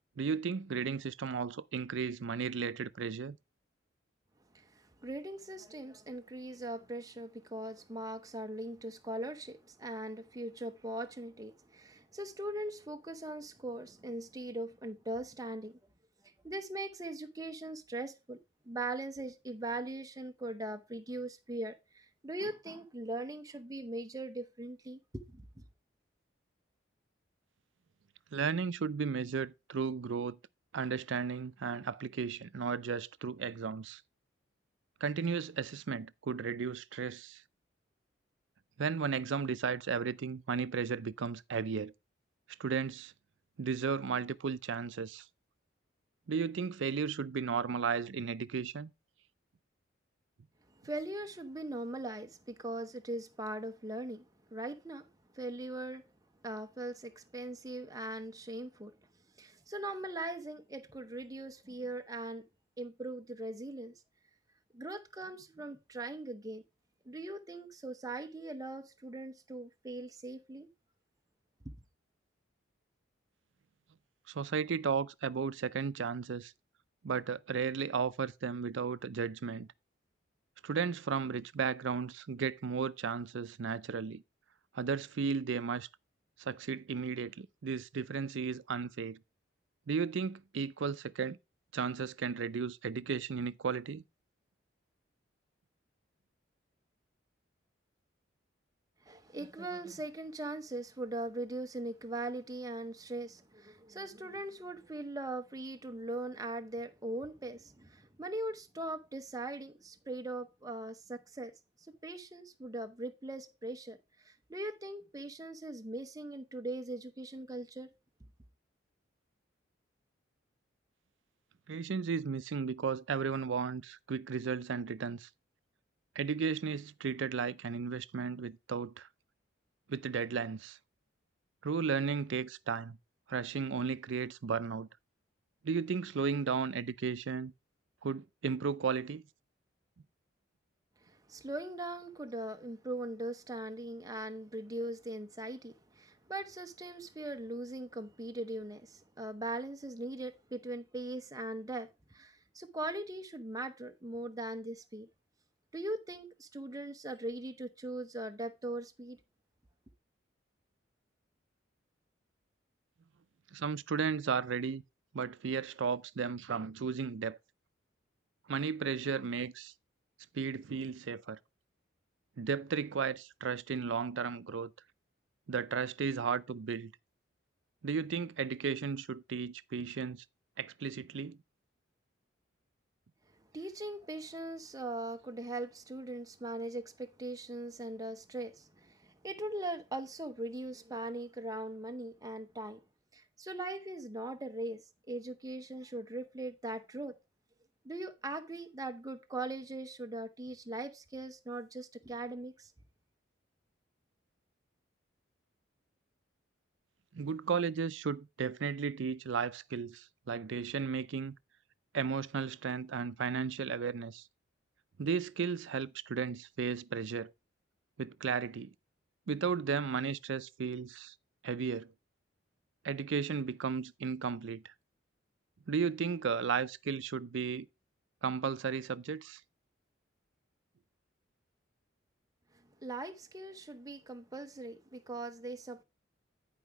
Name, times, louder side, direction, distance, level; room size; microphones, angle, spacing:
voice 1, 0.2-3.4 28.3-30.4 30.7-34.0 35.0-37.4 38.8-41.9 42.6-43.1 43.6-45.2 46.3-48.9 74.3-76.5 77.0-79.7 80.6-84.2 84.7-85.9 86.4-89.2 89.9-91.4 91.7-94.0 121.7-125.3 126.2-129.1 129.9-130.8 131.6-133.0 133.3-134.9 135.6-137.5 138.0-139.2 163.5-164.8 165.1-167.4 168.5-169.7 170.3-171.4 172.4-174.7 175.5-176.9 177.8-180.2 180.6-181.4 207.1-211.4 211.9-214.2 215.0-217.3 218.0-218.7 219.3-221.1 221.4-221.9 222.8-224.7 225.7-227.7 228.2-229.4, right 6 dB, 75° right, 0.5 m, -34 dB
voice 2, 4.5-15.8 16.4-18.4 18.6-25.6 50.7-55.1 55.3-56.1 56.4-59.0 59.4-62.5 62.8-63.9 64.7-66.6 67.0-70.7 99.0-111.5 112.0-117.9 141.0-155.1 155.7-159.2 183.5-192.8 193.1-197.2 197.8-202.7 232.8-235.8, right 1 dB, 20° right, 0.8 m, -40 dB
10.0 x 4.9 x 4.6 m
head